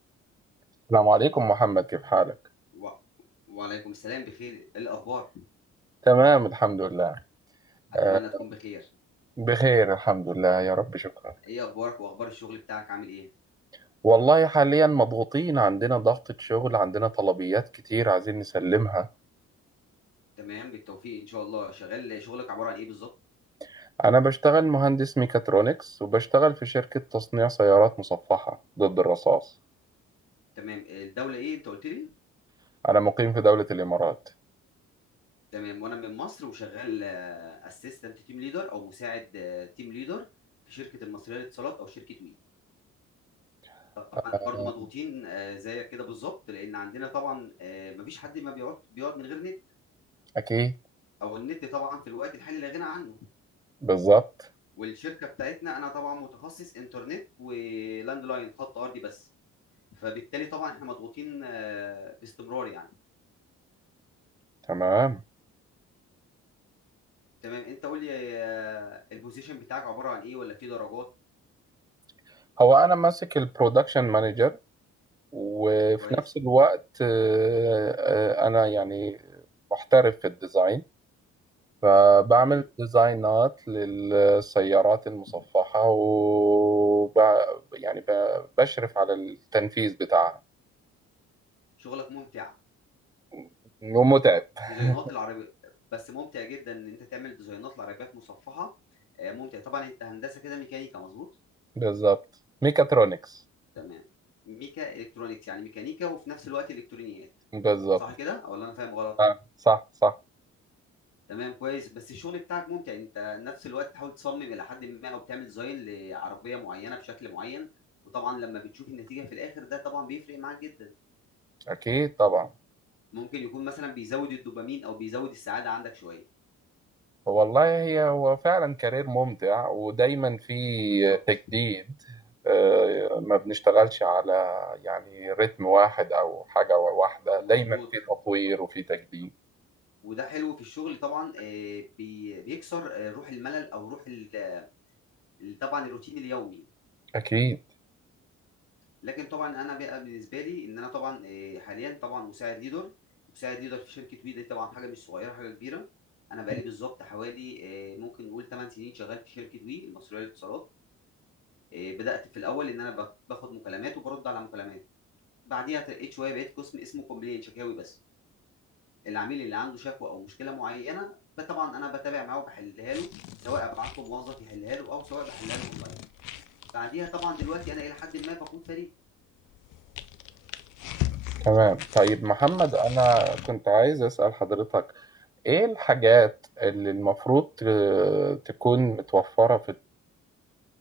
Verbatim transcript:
السلام عليكم محمد، كيف حالك؟ و... وعليكم السلام، بخير. ايه الاخبار؟ تمام الحمد لله. آه، اتمنى تكون بخير. بخير الحمد لله يا رب، شكرا. ايه اخبارك واخبار الشغل بتاعك عامل ايه؟ والله حاليا مضغوطين، عندنا ضغطة شغل، عندنا طلبيات كتير عايزين نسلمها. تمام، بالتوفيق ان شاء الله. شغال شغلك عبارة عن ايه بالظبط؟ أنا بشتغل مهندس ميكاترونكس، وبشتغل في شركة تصنيع سيارات مصفحة ضد الرصاص. تمام. الدولة ايه انت قلت لي؟ أنا مقيم في دولة الإمارات. تمام، وانا من مصر وشغال اسيستنت تيم ليدر او مساعد تيم ليدر في شركة المصرية للاتصالات او شركة وي. طبعا برضه آه، مضغوطين آه، زيك كده بالظبط، لان عندنا طبعا آه، مفيش حد ما بيقعد بيقعد من غير نت. أكيد. او النت طبعا في الوقت الحالي لا غنى عنه. بالظبط. والشركه بتاعتنا انا طبعا متخصص انترنت ولاند لاين، خط ارضي بس. فبالتالي طبعا احنا مضغوطين آه، باستمرار يعني. تمام. تمام، انت قول لي آه، البوزيشن بتاعك عباره عن ايه ولا في درجات؟ هو أنا ماسك البرودكشن مانجر، وفي نفس كويس. الوقت آه، آه، أنا يعني محترف في الديزاين، فبعمل تمام. ديزاينات للسيارات المصفحة، وب... يعني ب- بشرف على التنفيذ بتاعها. شغلك ممتع. ومتعب. ديزاينات العربية بس ممتع جدا ان انت تعمل ديزاينات لعربيات مصفحه. آه، ممتع طبعا. انت هندسه كده ميكانيكا مظبوط؟ بالظبط، ميكاترونكس. تمام. ميكا الكترونيكس يعني ميكانيكا وفي نفس الوقت الكترونيات. صح بالظبط. كده ولا انا فاهم غلط؟ آه، صح صح. تمام كويس. بس الشغل بتاعك ممتع، انت نفس الوقت تحاول تصمم الى حد ما او بتعمل ديزاين لعربيه معينه بشكل معين. وطبعا لما بتشوف النتيجه في الاخر ده طبعا بيفرق معاك جدا. أكيد طبعا. ممكن يكون مثلا بيزود الدوبامين او بيزود السعاده عندك شويه. والله هي هو فعلا كارير ممتع، ودايما في بالظبط. تجديد. آه، ما بنشتغلش على يعني رتم واحد أو حاجة واحدة، دايما في مظبوط. تطوير وفي تجديد. وده حلو في الشغل طبعا. آه، بي- بيكسر آه، روح الملل او روح ال- ال- طبعا الروتين اليومي. أكيد. لكن طبعا انا بقى بالنسبه لي ان انا طبعا آه، حاليا طبعا مساعد ليدر. مساعد ليدر في شركه وي دي طبعا حاجه مش صغيره، حاجه كبيره. انا بقالي بالظبط حوالي آه، ممكن نقول ثماني سنين شغال في شركه وي المصريه للاتصالات. آه، بدات في الاول ان انا ب- باخد مكالمات وبرد على مكالمات. بعديها ترقيت شويه، بقيت قسم اسمه كومبلين، شكاوي بس. العميل اللي عنده شكوى او مشكله معينه ب- طبعا انا بتابع معاه وبحلها له، سواء ابعت له موظف يحلها له او سواء بحلها له اونلاين. بعديها طبعا دلوقتي انا الى حد ما بكون فريق. تمام. طيب محمد، أنا كنت عايز أسأل حضرتك، إيه الحاجات اللي المفروض ت- تكون متوفرة في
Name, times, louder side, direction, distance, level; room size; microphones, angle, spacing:
voice 1, 0.9-2.3 6.1-7.2 7.9-8.2 9.4-11.3 14.0-17.6 17.9-19.1 23.7-29.4 32.8-34.1 44.6-44.7 50.5-50.7 53.8-54.2 64.7-65.2 72.6-74.5 75.3-79.2 79.7-80.8 81.8-85.3 85.5-90.4 93.3-93.4 93.8-94.9 101.8-102.2 102.6-103.2 107.5-108.0 109.2-109.3 109.7-110.1 121.7-122.5 127.3-131.8 132.4-138.0 138.3-139.3 147.1-147.6 181.4-184.8 185.4-186.3 186.6-189.8, right 3 dB, 15° right, 0.5 m, -22 dB
voice 2, 3.5-5.4 8.0-8.9 11.4-13.3 20.4-23.1 30.6-32.1 35.5-40.3 40.7-42.3 44.0-49.5 51.2-53.2 54.8-59.3 60.0-62.9 67.4-71.0 76.0-76.5 82.4-82.6 91.8-92.5 94.7-95.5 95.9-98.7 99.2-101.3 103.8-104.0 104.5-107.3 108.0-109.1 111.3-117.7 118.1-120.9 123.1-126.2 130.8-131.2 137.4-137.9 140.0-144.6 145.4-146.6 149.0-152.9 153.3-155.8 156.3-160.6 161.7-164.8 165.5-168.0 169.0-171.2 171.5-173.1 173.4-176.0 176.7-178.4 178.6-178.9 182.5-182.7, left 6 dB, 70° left, 2.2 m, -36 dB
sound 1, 172.9-178.7 179.5-183.5, left 16 dB, 85° left, 0.5 m, -38 dB
7.1 x 4.0 x 3.3 m
cardioid pair, 90°, 30 cm